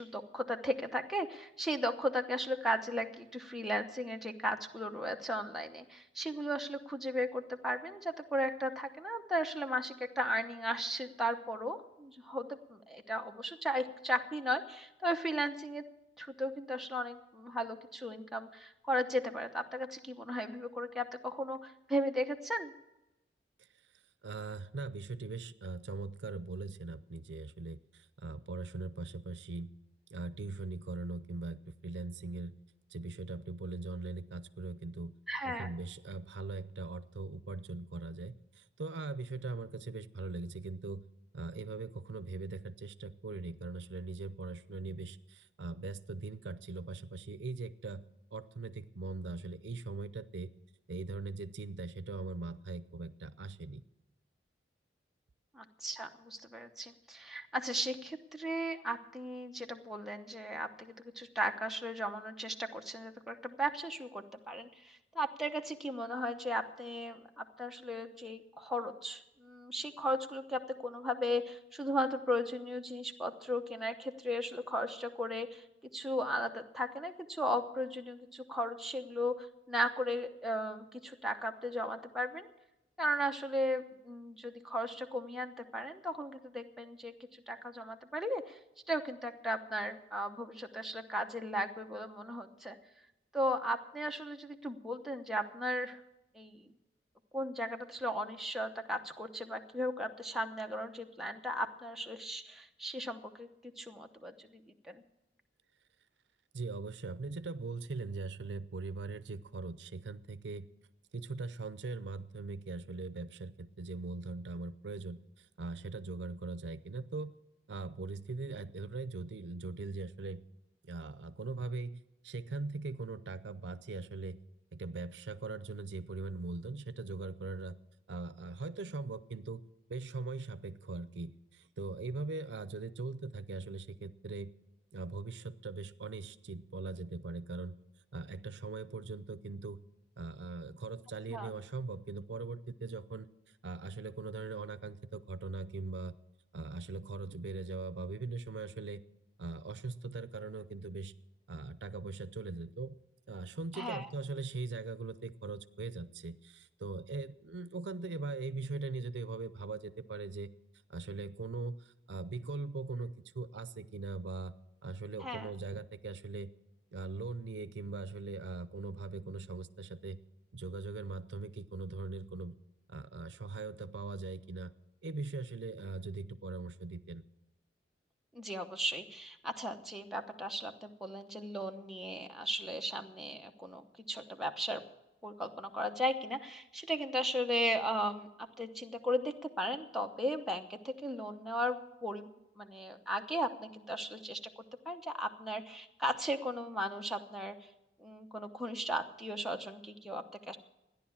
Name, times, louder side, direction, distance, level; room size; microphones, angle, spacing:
voice 1, 0.0-15.8 16.2-22.7 35.3-35.7 55.5-75.6 75.9-82.5 83.0-87.1 87.5-88.6 88.9-92.8 93.3-96.0 96.3-96.7 97.3-103.5 103.8-105.0 141.3-141.5 153.7-154.1 165.2-165.5 178.3-184.8 185.2-192.3 192.6-194.4 194.9-197.6 198.0-200.6, equal, ahead, 0.9 m, -36 dB
voice 2, 24.2-29.7 30.1-32.5 32.9-35.1 35.4-41.0 41.3-48.0 48.3-50.5 50.9-53.8 106.5-110.7 111.1-117.3 117.7-120.4 120.8-124.4 124.7-127.8 128.1-129.6 129.9-134.5 134.9-137.8 138.1-139.8 140.2-143.3 143.6-146.2 146.5-149.0 149.4-151.1 151.5-153.0 153.3-160.5 160.9-164.6 164.8-166.5 166.9-170.2 170.5-172.5 172.9-174.7 175.0-177.2, right 3 dB, 85° right, 0.6 m, -41 dB
14.0 x 10.5 x 7.2 m
head